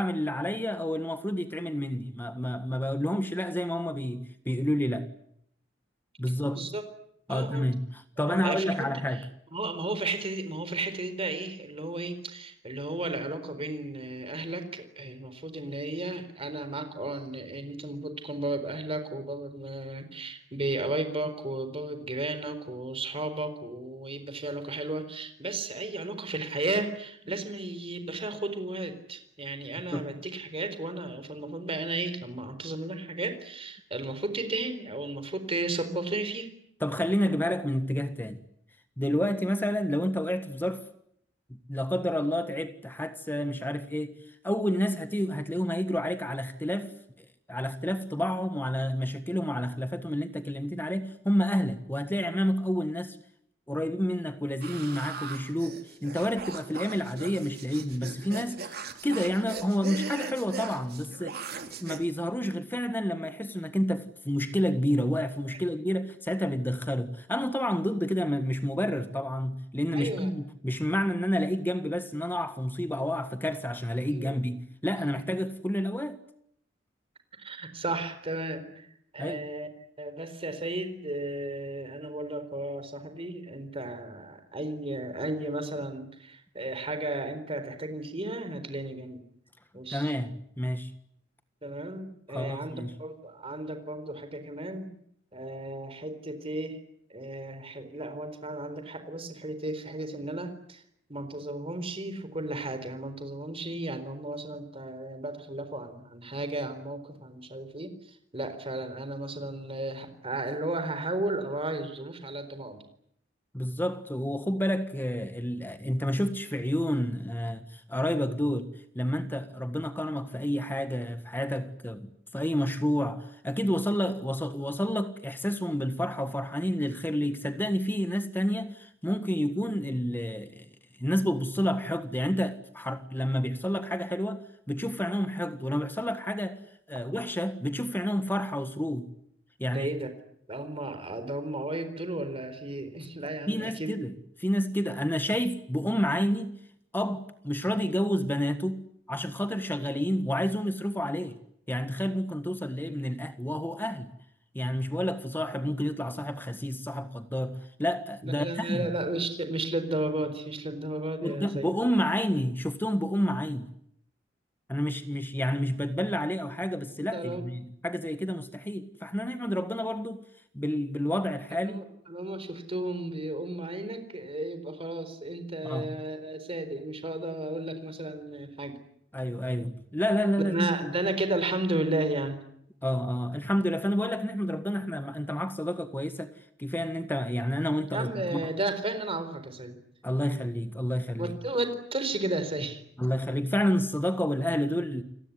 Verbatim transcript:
اعمل اللي عليا او المفروض يتعمل مني، ما ما ما بقول لهمش لا زي ما هم بي بيقولوا لي لا. بالظبط. بالظبط. اه اه. تمام. طب انا هقول عشان لك على كده، حاجه. ما هو ما هو في الحتة دي ما هو في الحتة دي بقى ايه اللي هو ايه اللي هو العلاقة بين آه، اهلك. آه، المفروض ان هي، انا معاك اه ان إن انت المفروض تكون بابا باهلك وبابا ب- بقرايبك وبابا بجيرانك واصحابك، ويبقى في علاقة حلوة. بس اي علاقة في الحياة لازم يبقى فيها خد وهات. يعني انا بالظبط. بديك حاجات، وانا فالمفروض بقى انا ايه لما انتظر منك حاجات المفروض تديهاني او المفروض تسبورتني فيها. طب خليني اجيبها لك من اتجاه تاني. دلوقتي مثلا لو انت وقعت في ظرف، لا قدر الله تعبت حادثه مش عارف ايه، اول ناس هتيجي هتلاقيهم هيجروا عليك على اختلاف على اختلاف طباعهم وعلى مشاكلهم وعلى خلافاتهم اللي انت كلمتين عليه هم اهلك، وهتلاقي عمامك اول ناس قريبين منك ولازقين معاك وبيشيلوك. انت وارد تبقى في الايام العاديه مش لاقيهم، بس في ناس كده يعني. هو مش حاجه حلوه طبعا، بس ما بيظهروش غير فعلا لما يحسوا انك انت في في مشكله كبيره، واقع في مشكله كبيره، ساعتها بيتدخلوا. انا طبعا ضد كده، م- مش مبرر طبعا، لان مش ايوه. مش معنى ان انا الاقيك جنبي بس ان انا اقع في مصيبه او اقع في كارثه عشان الاقيك جنبي، لا انا محتاجك في كل الاوقات. صح تمام. ايوه. آه بس يا سيد، آه أنا بقول لك يا صاحبي أنت، أي أي مثلا آه حاجة أنت تحتاجني فيها هتلاقيني جنبي. بص. تمام ماشي. تمام. آه خلاص عندك ماشي. برضه عندك برضه حاجة كمان. آه حتة إيه آه ح... لا هو أنت فعلا عندك حق، بس في حتة إيه في حتة إن أنا ما انتظرهمش في كل حاجة. ما انتظرهمش يعني هم مثلا تا- بقى تخلفوا عن عن حاجة، عن موقف، عن مش عارف إيه. لا فعلا أنا مثلا آه، اللي هو هحاول أراعي الظروف على قد ما أقدر. بالظبط. وخد بالك، آه، ال... انت ما شفتش في عيون آه، قرايبك دول لما انت ربنا كرمك في اي حاجه في حياتك، آه، في اي مشروع، اكيد وصل لك وصل, وصل لك احساسهم بالفرحه وفرحانين للخير ليك. صدقني في ناس تانية ممكن يكون ال... الناس بتبص لها بحقد. يعني انت حر... لما بيحصل لك حاجه حلوه بتشوف في عينهم حقد، ولما بيحصل لك حاجه آه، وحشه بتشوف في عينهم فرحه وسرور ده إيه يعني. ده؟ ده هم ده هم قريب دول ولا في إيه؟ لا يا في عم ناس أكيد. كده في ناس كده انا شايف بأم عيني اب مش راضي يجوز بناته عشان خاطر شغالين وعايزهم يصرفوا عليه. يعني تخيل ممكن توصل لايه من الاهل وهو اهل. يعني مش بقولك في صاحب ممكن يطلع صاحب خسيس صاحب غدار، لا لا ده لا لا اهل. لا مش مش للدرجات دي، مش للدرجات دي يا قدام سيد. بأم عيني شفتهم بأم عيني. انا مش مش يعني مش بتبلى عليه او حاجه، بس لا تمام. يعني حاجه زي كده مستحيل. فاحنا نحمد ربنا برضو بال بالوضع الحالي. طالما طالما شفتهم بأم عينك يبقى خلاص انت اه. صادق، مش هقدر اقول لك مثلا حاجة. ايوه ايوه. لا لا لا ده لا. انا ده انا كده الحمد لله يعني. اه اه الحمد لله. فانا بقول لك نحمد ربنا، احنا انت معاك صداقه كويسه كفايه ان انت يعني انا وانت يا عم اصدقاء. ده كفاية ان انا اعرفك يا سيد. الله يخليك الله ما يخليك. ت- ما تقولش كده يا سيد. الله يخليك. فعلا الصداقه والاهل دول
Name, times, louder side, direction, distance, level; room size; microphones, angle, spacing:
voice 1, 0.0-5.1 6.2-6.6 7.3-9.3 29.9-30.1 36.8-38.4 39.0-40.9 41.7-44.2 44.4-46.9 47.5-53.2 53.7-58.6 59.0-61.3 61.6-76.2 79.2-79.4 89.9-90.9 92.3-92.9 113.5-130.7 131.0-136.6 136.9-139.1 139.6-139.9 143.5-146.6 146.9-151.4 151.7-154.1 154.5-158.9 161.2-163.7 164.7-170.2 170.5-171.9 175.6-175.9 179.1-180.9 182.8-186.3 186.6-188.5 190.0-191.3 193.0-195.0, equal, 10° left, 1.6 m, -29 dB
voice 2, 7.3-7.7 8.3-8.9 9.5-36.5 69.9-70.3 74.1-74.4 77.4-78.9 79.1-79.7 80.0-89.2 89.7-90.1 91.6-94.9 95.3-96.8 97.1-100.8 101.1-107.9 108.3-112.8 139.7-140.1 140.5-143.9 158.2-161.7 167.1-167.4 171.5-178.7 180.4-182.4 187.9-189.8 191.2-192.8, right 2 dB, 30° right, 4.3 m, -34 dB
sound 1, 54.6-62.1, right 4 dB, 60° right, 2.4 m, -39 dB
29.5 x 19.0 x 9.9 m
head